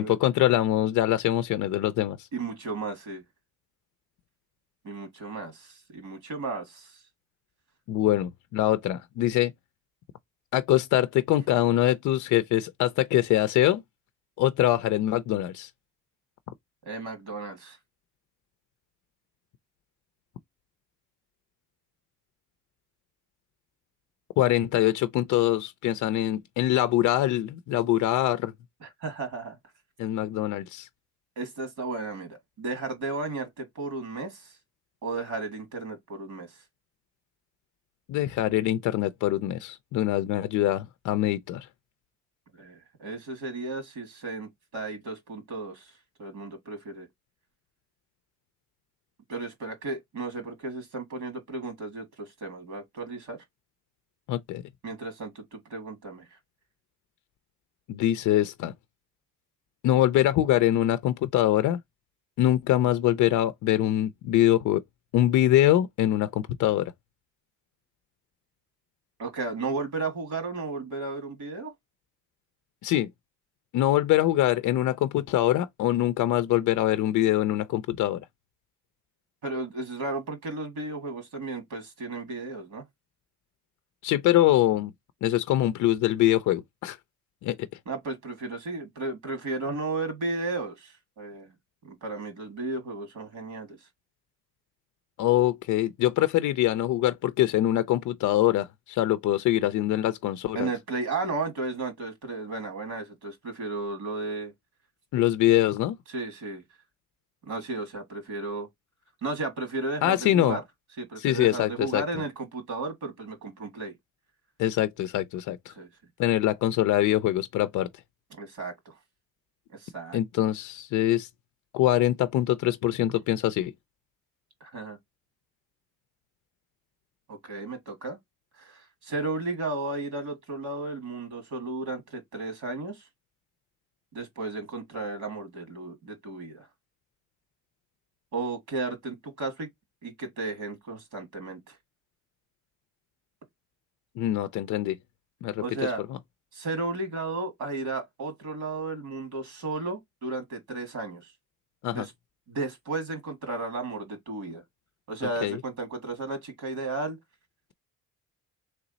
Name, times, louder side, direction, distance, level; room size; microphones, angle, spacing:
voice 1, 0.0-2.3 7.9-9.5 10.5-13.8 14.4-15.7 24.4-28.5 30.0-30.9 38.1-41.7 54.3-54.6 57.9-58.7 59.8-61.8 62.4-64.8 65.1-66.9 72.8-73.1 73.7-78.2 84.0-84.9 85.2-87.0 87.4-87.7 95.2-100.7 105.1-106.0 110.0-110.6 111.2-112.0 114.6-115.7 116.2-117.9 120.1-121.3 121.7-123.7 144.2-145.0 145.4-145.6 151.8-152.1 155.4-155.6, left 13 dB, 75° left, 0.5 m, -24 dB
voice 2, 2.3-3.2 4.8-6.9 16.8-17.8 28.8-29.6 31.4-34.5 35.0-36.5 42.5-45.9 46.2-47.1 49.3-53.4 54.8-56.3 69.2-71.7 79.4-82.8 87.8-91.5 91.8-93.8 100.5-104.5 106.1-106.6 107.5-108.7 109.2-110.6 111.0-113.9 115.7-115.9 118.4-118.9 119.7-120.2 124.6-125.0 127.3-128.2 128.6-133.0 134.1-136.7 138.3-139.7 140.0-141.8 145.6-146.0 146.5-151.3 151.9-152.1 152.5-154.6 155.1-157.2, right 3 dB, 75° right, 1.7 m, -34 dB
3.4 x 3.0 x 3.9 m
cardioid pair, 90°, 30 cm